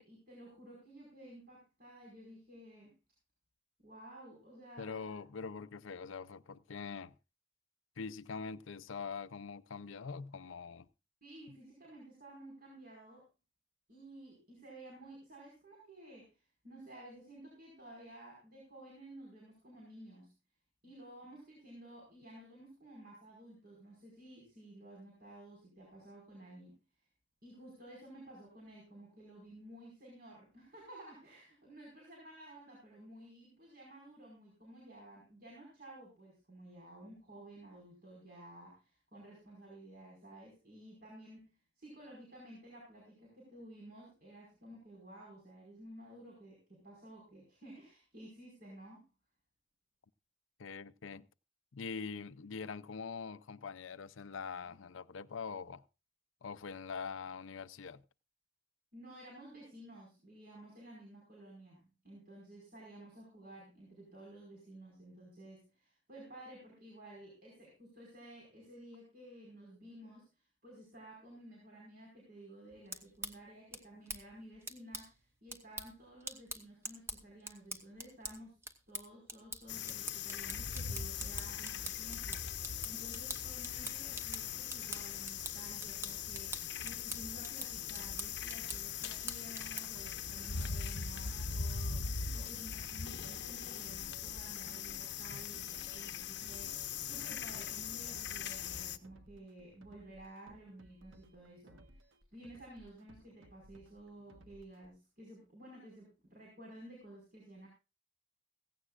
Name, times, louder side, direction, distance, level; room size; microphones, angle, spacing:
voice 1, 0.0-2.9 3.8-5.1 11.2-13.3 13.9-20.3 20.8-26.8 27.4-49.0 58.9-78.6 78.9-82.5 82.9-102.0 102.3-107.7, right 1 dB, 45° right, 5.0 m, -53 dB
voice 2, 4.8-7.1 8.0-10.9 50.6-51.3 51.7-55.8 56.4-58.0 95.3-95.4, left 5 dB, 80° left, 0.6 m, -43 dB
sound 1, 72.7-90.1, right 2 dB, 15° right, 1.0 m, -46 dB
sound 2, 79.7-99.0, left 7 dB, 60° left, 0.9 m, -40 dB
sound 3, 89.9-104.9, right 1 dB, 80° right, 1.3 m, -60 dB
16.0 x 16.0 x 2.4 m
head